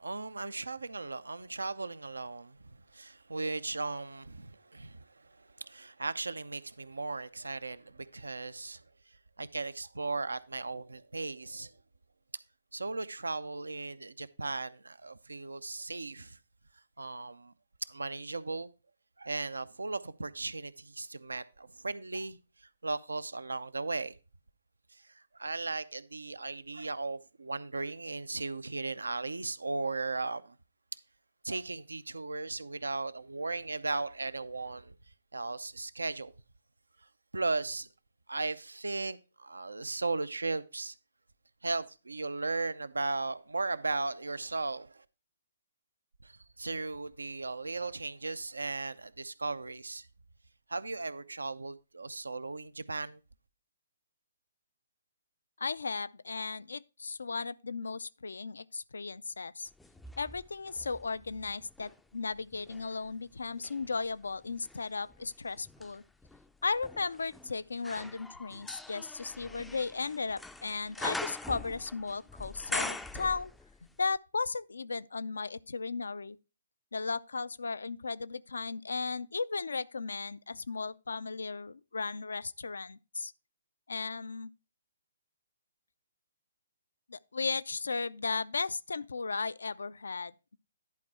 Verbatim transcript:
Um, I'm traveling alone. I'm traveling alone, which um actually makes me more excited because I can explore at my own pace. Solo travel in Japan uh, feels safe, um, manageable, and uh, full of opportunities to meet friendly locals along the way. I like the idea of wandering into hidden alleys or um, taking detours without worrying about anyone else's schedule. Plus, I think uh, solo trips help you learn about more about yourself through the uh, little changes and discoveries. Have you ever traveled uh, solo in Japan? I have, and it's one of the most freeing experiences. Everything is so organized that navigating alone becomes enjoyable instead of stressful. I remember taking random trains just to see where they ended up, and I discovered a small coastal town that wasn't even on my itinerary. The locals were incredibly kind and even recommend a small family run restaurant. Um, th- which served the best tempura I ever had.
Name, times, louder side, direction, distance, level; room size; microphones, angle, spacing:
voice 1, 0.0-8.8 9.4-11.8 12.7-16.4 17.0-17.5 17.9-18.7 19.2-24.1 24.9-30.6 31.4-34.9 35.3-36.3 37.3-37.9 38.3-40.9 41.6-45.0 46.2-50.1 50.7-53.2, right 3 dB, 80° right, 0.5 m, -37 dB
voice 2, 55.6-59.7 60.2-66.0 66.6-73.5 73.8-76.4 76.9-83.3 83.9-84.5 87.1-90.3, left 4 dB, 70° left, 0.4 m, -36 dB
sound 1, 59.8-62.0 62.5-73.9 74.1-74.2, left 2 dB, 5° left, 0.4 m, -43 dB
10.5 x 4.6 x 4.3 m
figure-of-eight pair, 130°, 0 cm